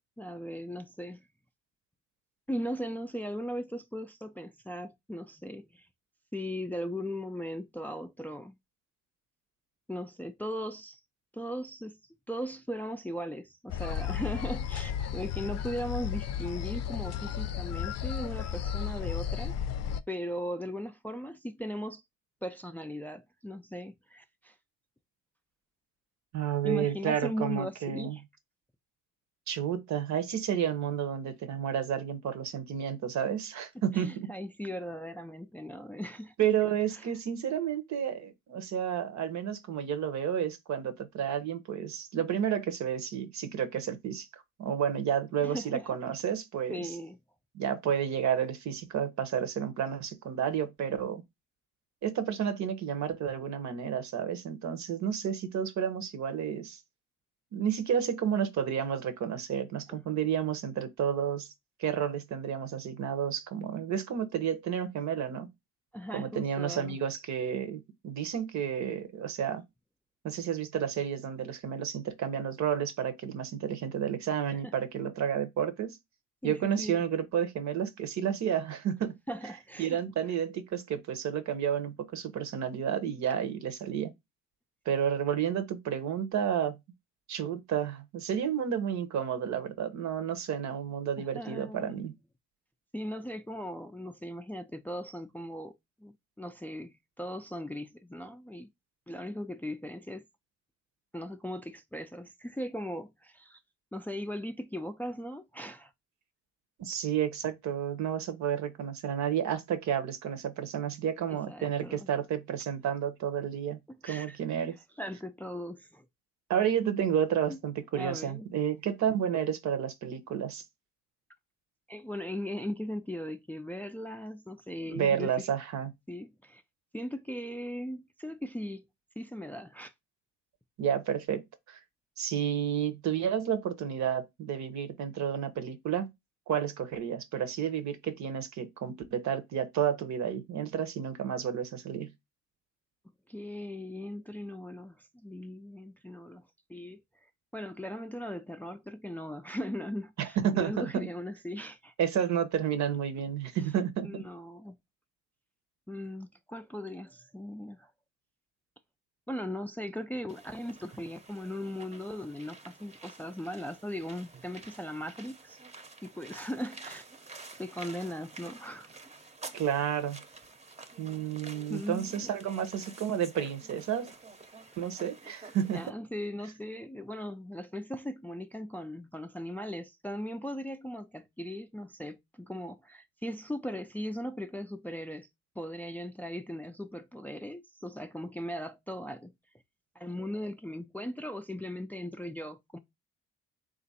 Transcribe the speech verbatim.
A ver, no sé. Y no sé, no sé, ¿alguna vez te has puesto a pensar, no sé, si de algún momento a otro, no sé, todos, todos, es- todos fuéramos iguales? O sea, de que no pudiéramos distinguir como físicamente una persona de otra, pero de alguna forma sí tenemos personalidad, no sé. A ver, ¿Imaginas claro, un mundo como así? que chuta, ahí sí sería un mundo donde te enamoras de alguien por los sentimientos, ¿sabes? Ahí sí, verdaderamente, ¿no? Pero es que sinceramente, o sea, al menos como yo lo veo, es cuando te atrae a alguien, pues lo primero que se ve sí, sí creo que es el físico. O bueno, ya luego si la conoces, pues Sí, ya puede llegar el físico a pasar a ser un plano secundario, pero esta persona tiene que llamarte de alguna manera, ¿sabes? Entonces, no sé si todos fuéramos iguales, ni siquiera sé cómo nos podríamos reconocer, nos confundiríamos entre todos, qué roles tendríamos asignados, como es como tería- tener un gemelo, ¿no? ajá, Como tenía unos justo. amigos que dicen que, o sea, no sé si has visto las series donde los gemelos intercambian los roles para que el más inteligente dé el examen y para que el otro haga deportes. Sí, Yo sí, conocí un sí. grupo de gemelos que sí lo hacía y eran tan idénticos que pues solo cambiaban un poco su personalidad y ya, y les salía. Pero revolviendo a tu pregunta, chuta, sería un mundo muy incómodo, la verdad. No, no suena un mundo divertido para Ajá. mí. Sí, no sé, como, no sé, imagínate, todos son como, no sé, todos son grises, ¿no? Y lo único que te diferencia es, no sé cómo te expresas. Sí, sí, como, no sé, igual y te equivocas, ¿no? Sí, exacto. No vas a poder reconocer a nadie hasta que hables con esa persona. Sería como tener que Exacto, estarte presentando todo el día como quién eres. ante todos. Ahora yo te tengo otra bastante A curiosa. ver, Eh, ¿qué tan buena eres para las películas? eh, bueno, ¿en, en qué sentido? De que verlas, no sé, Verlas, decir, ajá. sí, siento que, siento que sí, sí se me da. Ya, perfecto. Si tuvieras la oportunidad de vivir dentro de una película, ¿cuál escogerías? Pero así de vivir que tienes que completar ya toda tu vida ahí. Entras y nunca más vuelves a salir. Ok, entro y no vuelvo a salir, entro y no vuelvo a salir. Bueno, claramente una de terror, creo que no, no, no, no escogería una así. Esas no terminan muy bien. No. Mm, ¿cuál podría ser? Bueno, no sé, creo que alguien escogería como en un mundo donde no pasen cosas malas, ¿no? Digo, te metes a la Matrix y pues te condenas, ¿no? Claro. Mm, entonces Mm, algo más así como de princesas, no sé. ya, sí, no sé. Bueno, las princesas se comunican con, con los animales. También podría como que adquirir, no sé, como si es súper, si es una película de superhéroes, podría yo entrar y tener superpoderes. O sea, como que me adapto al, al mundo en el que me encuentro o simplemente entro yo.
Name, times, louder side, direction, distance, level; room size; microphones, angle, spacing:
voice 1, 0.2-1.3 2.5-5.9 6.3-8.5 9.9-11.0 11.3-12.0 12.3-19.5 20.1-22.0 22.4-24.5 26.6-28.2 33.9-36.3 37.0-37.1 45.4-45.9 46.7-47.2 65.9-67.0 74.6-74.7 76.4-77.1 79.3-80.0 91.2-92.0 92.9-98.7 99.1-100.2 101.1-103.6 103.9-105.9 111.3-112.1 113.9-114.4 115.0-116.1 117.5-117.6 118.0-118.5 121.9-125.5 126.1-126.6 126.9-128.8 129.2-129.9 143.3-147.0 147.5-151.9 153.6-153.7 154.0-154.8 155.9-157.9 159.3-165.6 166.0-167.0 167.6-168.9 171.7-172.3 175.7-185.3 185.6-189.3 190.0-192.8, equal, 5° left, 0.3 m, -38 dB
sound 1, 13.7-20.0, left 9 dB, 55° left, 0.5 m, -34 dB
voice 2, 26.3-28.2 29.5-34.3 36.4-46.9 47.5-51.2 52.0-56.8 57.5-61.5 61.8-65.5 66.1-69.6 70.2-76.0 76.4-79.1 79.8-84.1 84.9-86.8 87.3-92.1 106.8-114.8 116.5-120.6 124.8-125.9 130.8-131.8 132.2-136.1 136.5-142.1 150.2-151.1 152.0-154.2 169.5-170.2 171.0-174.1 174.8-175.8, right 9 dB, 65° right, 0.8 m, -31 dB
sound 2, 160.3-175.9, right 3 dB, 20° right, 0.7 m, -50 dB
3.8 x 2.5 x 4.0 m
cardioid pair, 90°, 30 cm